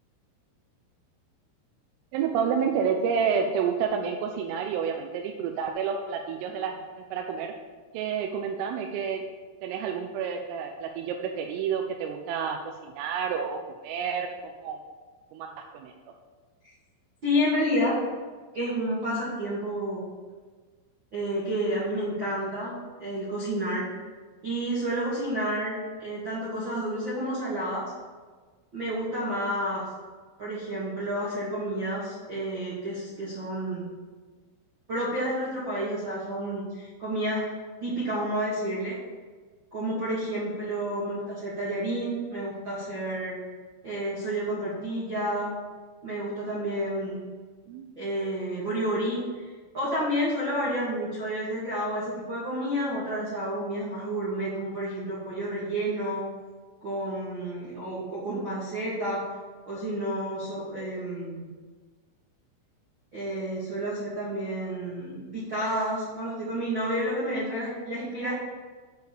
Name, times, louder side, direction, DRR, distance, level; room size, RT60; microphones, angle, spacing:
voice 1, 2.1-7.5 7.9-9.2 9.6-12.6 12.8-14.8 15.3-15.9 47.7-47.9, right 7 dB, 85° right, 3 dB, 3.2 m, -29 dB
voice 2, 17.2-17.9 18.5-20.0 21.1-23.9 24.4-27.8 28.7-29.8 30.4-33.9 34.9-37.4 37.8-38.9 39.7-43.4 43.8-45.5 46.0-47.2 47.9-56.2 56.8-59.2 59.6-61.5 63.1-68.3, equal, 45° right, -10 dB, 1.5 m, -30 dB
8.1 x 4.9 x 6.5 m, 1.4 s
omnidirectional pair, 5.9 m